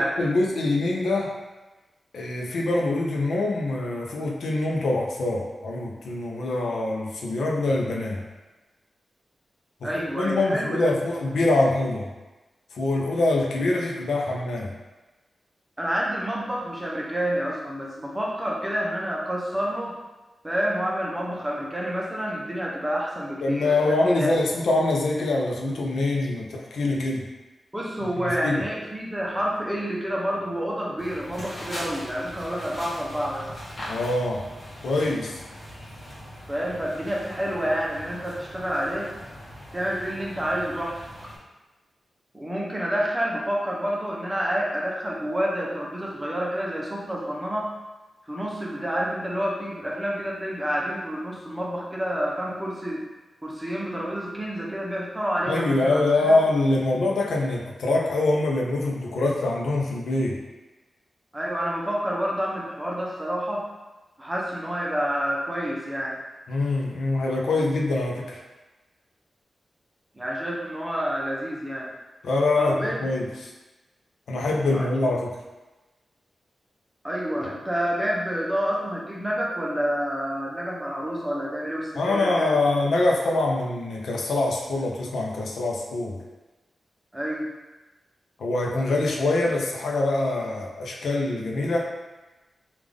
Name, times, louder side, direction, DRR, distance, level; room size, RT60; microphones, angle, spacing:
voice 1, 0.0-1.3 2.1-8.2 9.8-12.1 12.7-14.7 23.4-27.3 28.2-28.7 33.9-34.4 34.8-35.4 55.5-60.4 66.5-68.4 72.2-73.3 74.3-75.4 82.0-86.2 88.4-91.9, left 2 dB, 90° left, -1 dB, 0.5 m, -24 dB
voice 2, 9.8-10.9 15.8-20.0 20.4-24.3 27.7-33.5 36.5-39.1 39.7-41.0 42.3-47.7 48.3-53.0 53.4-56.4 61.3-63.7 64.2-66.2 70.1-71.9 72.6-73.1 74.7-75.1 77.0-82.8 87.1-87.5, equal, 15° right, -3 dB, 0.6 m, -28 dB
sound 1, 31.0-41.4, equal, 45° left, 1.0 m, -40 dB
3.5 x 2.4 x 3.4 m, 1.1 s
wide cardioid pair, 115°, 0 cm